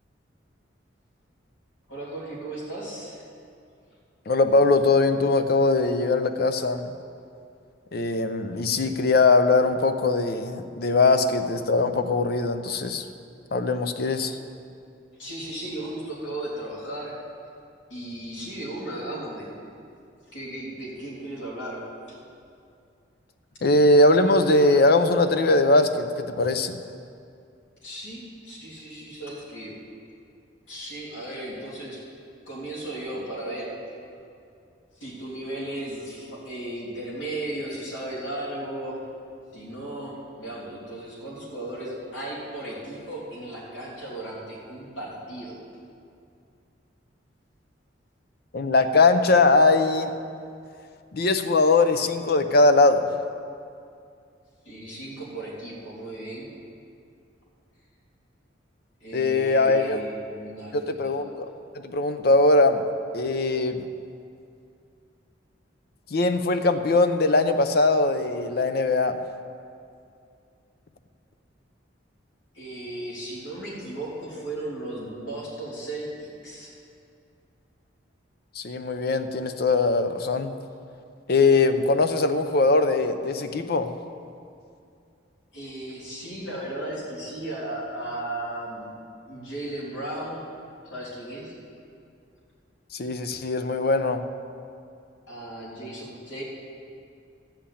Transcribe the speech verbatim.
Hola Jorge, ¿cómo estás? Hola Pablo, ¿todo bien? Tú acabo de llegar a la casa eh, y sí, quería hablar un poco de, de básquet, estaba un poco aburrido, entonces hablemos, ¿quieres? Sí, sí, sí, yo justo acabo de trabajar y sí, de una, hagámosle. ¿Qué, qué- de qué quieres hablar? Eh, hablemos de, hagamos una trivia de básquet, ¿qué te parece? Sí, sí, sí, sí, sabes que sí. A ver, entonces comienzo yo para ver si tu nivel es fa- eh, intermedio, si sabes algo, si no, veamos. Entonces, ¿cuántos jugadores hay por equipo en la cancha durante un partido? En la cancha hay diez jugadores, cinco de cada lado. Sí, cinco por equipo, muy bien. Eh, a ver, yo, Eh, a ver, yo te ¿qué más? pregunto, yo te pregunto ahora, eh, ¿quién fue el campeón del año pasado de la N B A? Eh, si no me equivoco, fueron los Boston Celtics. Sí, muy bien, tienes toda la razón. Eh, ¿conoces algún jugador de, de ese equipo? Eh, sí, la verdad es que sí, a, a Jalen Brown, ¿sabes quién es? Sí, sí, sí, es muy bueno. A Jason Tatum.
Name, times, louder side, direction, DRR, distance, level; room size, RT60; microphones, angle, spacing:
voice 1, 1.9-3.2 15.2-17.2 17.9-19.5 20.3-21.8 22.1-22.2 27.8-29.8 30.7-32.0 32.5-33.7 35.0-39.0 39.5-45.6 54.6-56.5 59.0-61.2 72.5-76.7 85.5-89.0 89.3-90.4 90.9-91.6 95.3-96.4, right 1 dB, 80° left, -5 dB, 3.2 m, -35 dB
voice 2, 4.3-6.9 7.9-13.1 13.5-14.4 23.6-26.8 48.5-50.1 51.1-53.1 59.1-60.0 60.7-61.5 61.7-62.8 63.1-63.9 66.1-69.2 78.6-80.5 81.3-83.9 92.9-94.3, left 3 dB, 55° left, 9 dB, 0.6 m, -21 dB
13.0 x 5.7 x 8.5 m, 2.5 s
head